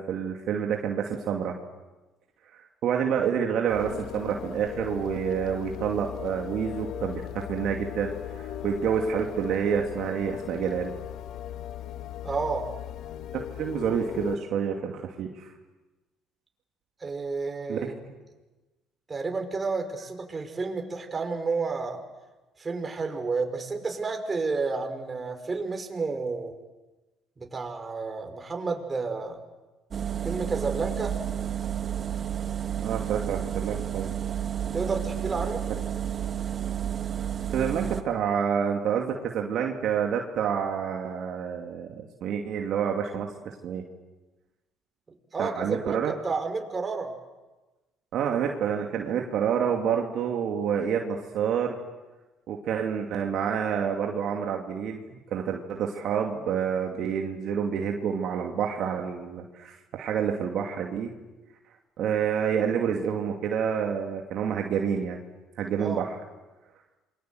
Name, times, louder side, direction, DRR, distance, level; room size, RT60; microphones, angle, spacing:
voice 1, 0.0-1.5 2.5-10.9 13.6-15.5 17.7-17.9 32.8-34.1 37.5-43.3 43.6-43.8 45.4-46.1 48.1-51.8 52.5-61.1 62.0-65.2 65.6-66.1, right 7 dB, 65° right, 1 dB, 2.5 m, -28 dB
sound 1, 3.7-14.4, left 10 dB, 70° left, 1.4 m, -38 dB
voice 2, 12.2-12.7 17.0-18.0 19.1-22.0 22.6-26.5 27.4-29.4 30.2-31.2 34.7-35.7 45.3-47.1 65.8-66.1, right 4 dB, 30° right, 4 dB, 5.4 m, -31 dB
sound 2, 29.9-38.0, right 9 dB, 45° right, 1.8 m, -31 dB
28.0 x 23.5 x 7.9 m, 1.1 s
supercardioid pair, 75°, 0 cm